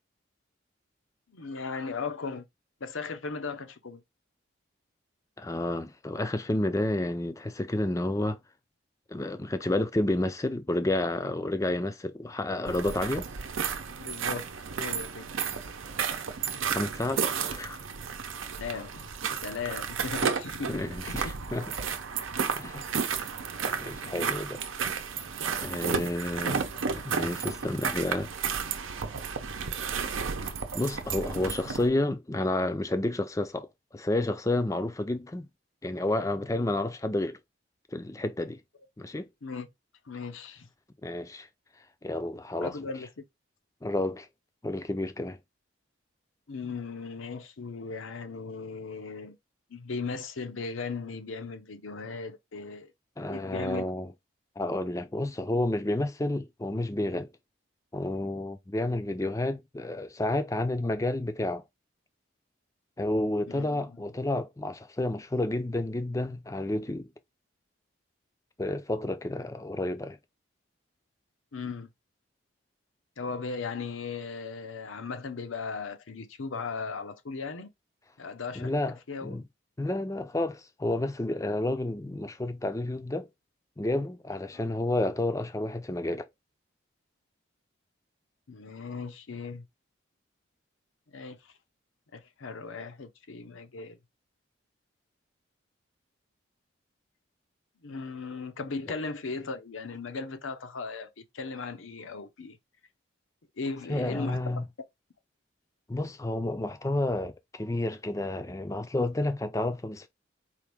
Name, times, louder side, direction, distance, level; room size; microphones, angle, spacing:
voice 1, 1.3-2.4 2.8-4.0 14.0-14.4 14.8-15.3 18.6-20.8 21.2-21.3 24.0-24.3 39.4-39.7 40.1-40.7 42.6-43.1 46.5-49.4 49.7-52.9 53.3-53.8 63.5-64.0 71.5-71.9 73.2-77.7 78.2-78.7 79.1-79.4 88.5-89.6 91.1-91.5 92.1-94.0 97.8-102.6 103.6-104.4, left 4 dB, 85° left, 0.7 m, -37 dB
voice 2, 5.4-8.4 9.1-13.3 16.7-17.8 20.7-21.2 21.5-21.7 22.6-22.9 23.6-24.6 25.6-26.6 26.9-28.3 30.7-33.7 33.9-35.5 35.8-37.4 37.9-38.6 39.0-39.3 41.0-41.5 42.0-42.7 43.8-44.3 44.6-45.4 53.2-54.1 54.6-57.3 57.9-61.6 63.0-67.1 68.6-70.2 78.6-78.9 79.2-79.4 79.8-83.3 83.8-86.3 103.9-104.6 105.9-110.1, left 1 dB, 15° left, 0.4 m, -30 dB
sound 1, 12.7-31.9, right 6 dB, 85° right, 0.7 m, -32 dB
4.7 x 2.6 x 3.5 m
head